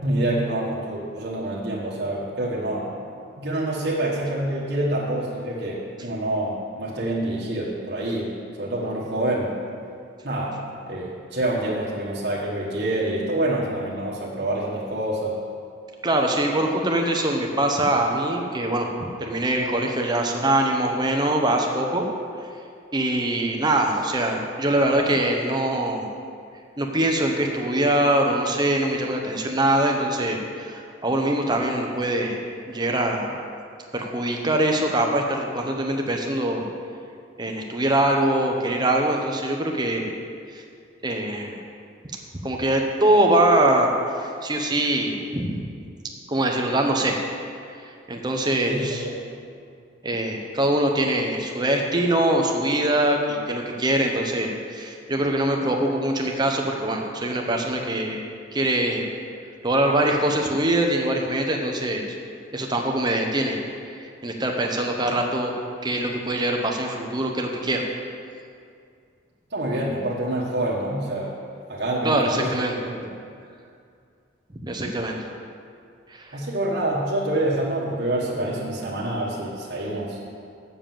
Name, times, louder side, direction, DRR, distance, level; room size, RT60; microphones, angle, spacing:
voice 1, 0.0-2.9 3.4-8.3 8.6-9.5 10.2-10.6 10.9-15.3 48.7-49.1 69.5-71.3 71.7-72.5 72.9-73.1 76.3-80.2, right 1 dB, 55° right, -6 dB, 1.4 m, -26 dB
voice 2, 16.0-18.9 19.2-22.0 22.9-26.1 26.8-33.4 33.9-36.7 37.4-40.1 40.5-40.6 41.0-41.6 42.4-45.6 46.3-47.2 48.1-49.1 50.0-58.2 58.5-59.1 59.6-62.1 62.5-63.6 64.0-65.5 65.8-67.9 72.0-72.8 74.6-75.2 76.1-76.4, right 1 dB, 20° right, 2 dB, 0.9 m, -23 dB
7.1 x 6.9 x 7.6 m, 2.3 s
head